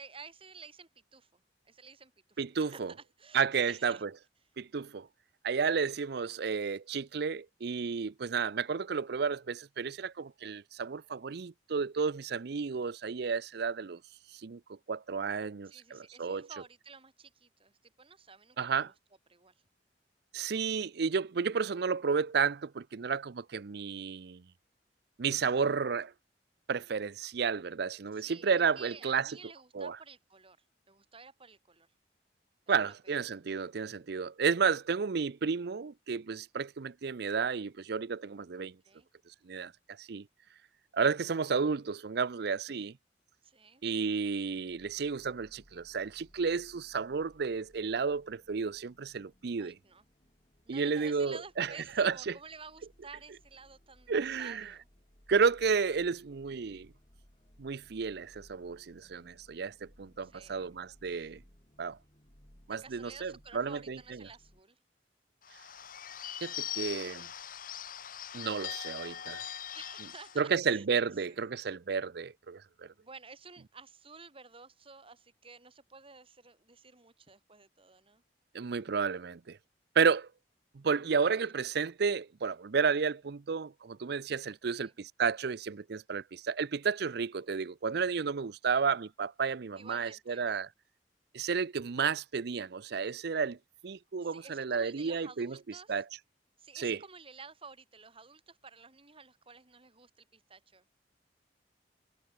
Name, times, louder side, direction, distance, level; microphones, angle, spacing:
voice 1, 0.0-2.9 3.2-4.0 15.6-18.9 19.3-19.6 28.1-30.6 30.9-31.9 32.8-33.2 38.8-39.1 43.4-43.8 49.6-50.0 50.7-54.9 60.2-60.7 62.7-64.8 69.7-70.9 71.3-71.4 73.0-78.2 84.7-84.9 88.6-88.9 89.8-90.5 94.2-96.0 96.6-100.9, right 4 dB, 30° right, 3.9 m, -52 dB
voice 2, 2.4-2.9 3.3-4.1 4.6-5.1 5.4-14.0 14.4-16.5 18.6-18.9 20.3-24.4 25.2-26.1 26.7-29.4 29.7-30.0 32.7-38.8 39.5-39.7 40.0-40.3 40.9-42.9 43.8-49.8 50.7-52.4 54.1-54.7 55.3-56.9 57.6-61.4 61.8-62.0 62.7-64.3 66.4-67.3 68.3-69.4 70.4-72.9 78.5-79.6 80.0-80.3 80.7-90.7 91.3-93.6 93.8-95.6 95.9-96.0 96.7-97.0, right 5 dB, 65° right, 0.5 m, -32 dB
sound 1, 44.7-64.6, equal, 35° left, 5.1 m, -63 dB
Bird / Bell, 65.4-70.4, left 10 dB, 50° left, 1.4 m, -41 dB
head